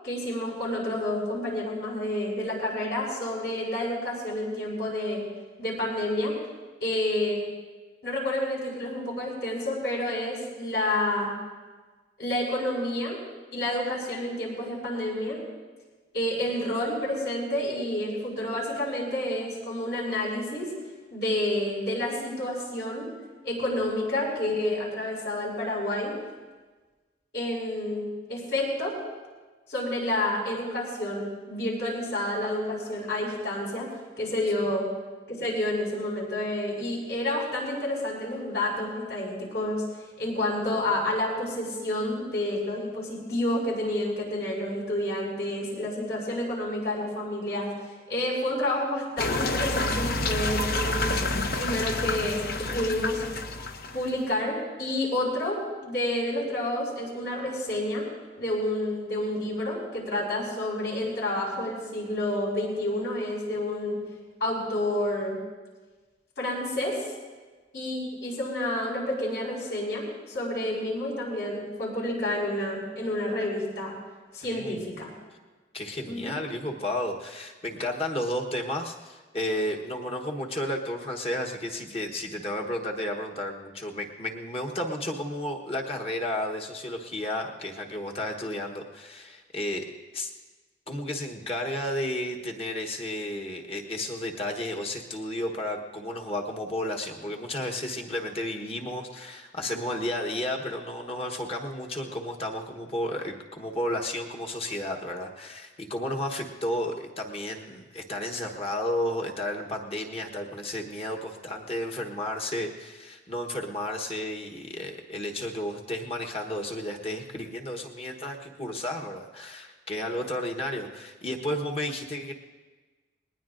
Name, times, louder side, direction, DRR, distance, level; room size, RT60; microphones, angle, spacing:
voice 1, 0.0-5.3 5.6-6.4 6.8-7.5 8.0-11.3 12.2-13.2 13.5-15.4 16.1-20.7 21.1-23.1 23.4-26.1 27.3-29.0 29.7-34.9 35.3-39.8 40.2-51.1 51.6-53.2 53.9-58.1 58.4-64.0 64.4-65.4 66.4-67.1 67.7-73.9 74.3-75.1 76.1-76.4, left 1 dB, 70° left, -4 dB, 5.6 m, -29 dB
sound 1, 49.2-54.1, left 2 dB, 55° left, 0.7 m, -28 dB
voice 2, 74.4-74.8 75.7-89.9 90.1-90.3 90.9-122.3, left 1 dB, 35° left, 1 dB, 1.2 m, -32 dB
20.0 x 19.5 x 2.6 m, 1.3 s
head